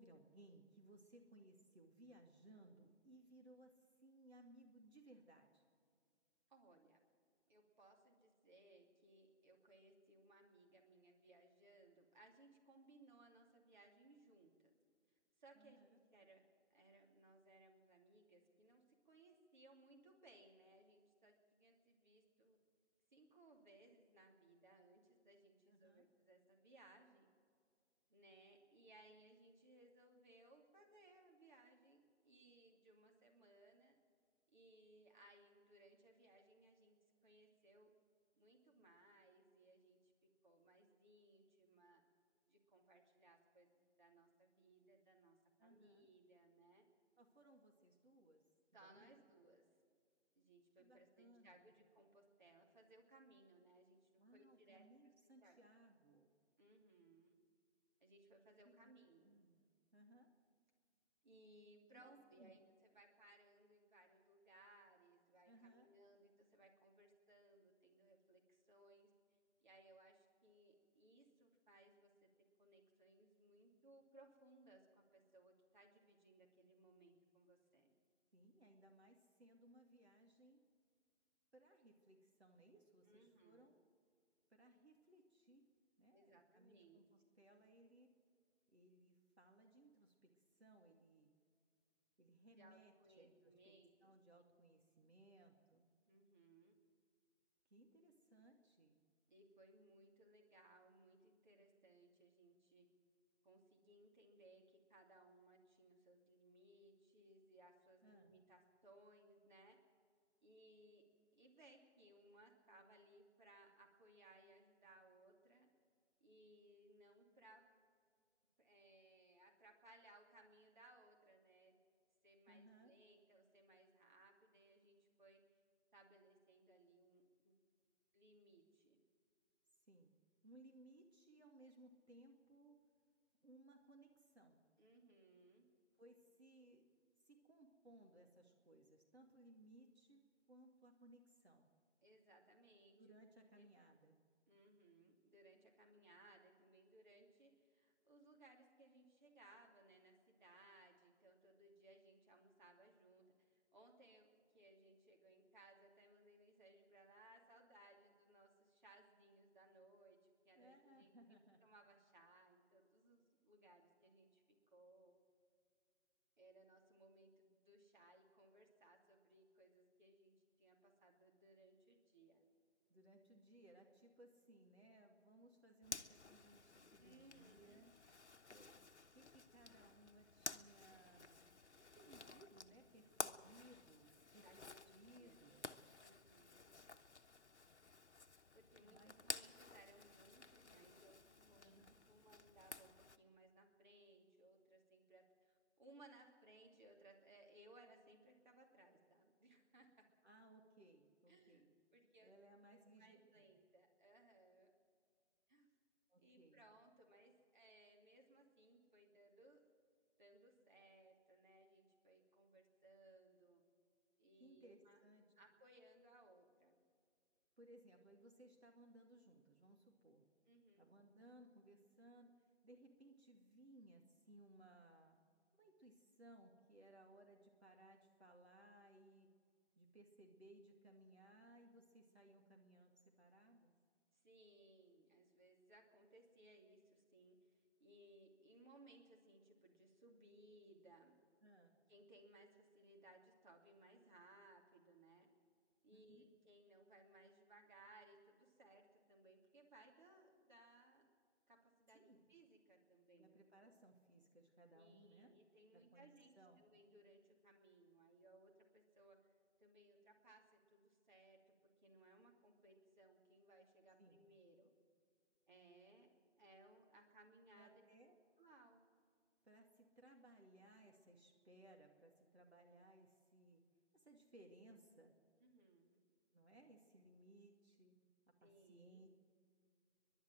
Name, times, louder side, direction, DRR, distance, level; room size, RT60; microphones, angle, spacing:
voice 1, 0.0-5.6 15.6-16.0 25.7-26.0 45.6-46.1 47.2-48.4 48.8-49.1 50.8-51.6 54.2-56.3 58.6-58.9 59.2-59.7 59.9-60.3 61.9-62.5 65.5-65.9 78.3-80.6 81.5-83.8 84.5-85.7 86.0-88.1 88.7-91.3 92.2-93.8 94.0-95.9 97.7-99.0 108.0-108.4 122.5-122.9 129.9-130.1 130.4-132.8 133.4-134.6 136.0-136.8 137.2-141.7 143.0-144.2 160.6-161.6 172.9-177.9 178.5-178.8 179.1-185.6 188.8-189.1 191.6-192.0 200.2-201.7 202.2-203.4 206.1-206.6 214.4-215.3 217.6-220.2 220.8-225.2 225.5-229.3 229.8-233.7 241.4-241.8 245.9-246.3 251.9-252.3 253.1-255.3 255.7-256.1 256.4-256.6 264.0-264.2 267.5-268.2 269.4-273.6 273.9-275.1 276.3-279.1, right 1 dB, 70° right, 2 dB, 2.3 m, -65 dB
voice 2, 6.5-7.0 7.5-14.7 15.4-16.4 16.7-22.6 23.1-27.3 28.1-33.9 34.5-37.0 37.2-37.9 38.3-40.1 40.4-42.0 42.5-46.9 48.7-49.6 50.4-54.9 55.4-55.6 56.6-57.4 58.0-59.3 61.2-69.1 69.6-72.3 72.6-77.9 83.0-83.7 86.1-87.0 92.6-94.1 96.1-96.7 99.3-102.9 103.4-109.8 110.4-111.0 111.3-115.7 116.2-117.6 118.6-121.8 122.2-125.4 125.9-127.5 128.1-129.0 134.8-135.7 142.0-143.0 143.5-143.7 144.5-154.3 154.5-160.2 160.4-164.4 164.7-165.2 166.4-172.4 177.0-177.8 184.4-185.4 186.0-186.7 188.5-191.8 192.1-200.1 201.3-201.7 201.9-202.3 203.0-204.7 205.5-205.7 206.2-209.6 210.2-213.6 214.2-215.0 215.4-216.8 220.5-220.9 234.1-237.4 237.8-241.1 241.9-245.3 245.8-251.0 251.5-253.4 254.7-259.3 259.6-261.4 261.8-264.7 265.5-266.1 266.4-267.8 268.4-268.8 275.4-276.0 278.4-279.0, right 2 dB, 45° right, 1 dB, 2.8 m, -67 dB
Zipper (clothing), 175.8-193.2, left 4 dB, 75° left, 1.0 m, -54 dB
30.0 x 11.5 x 7.6 m, 2.1 s
figure-of-eight pair, 155°, 34 cm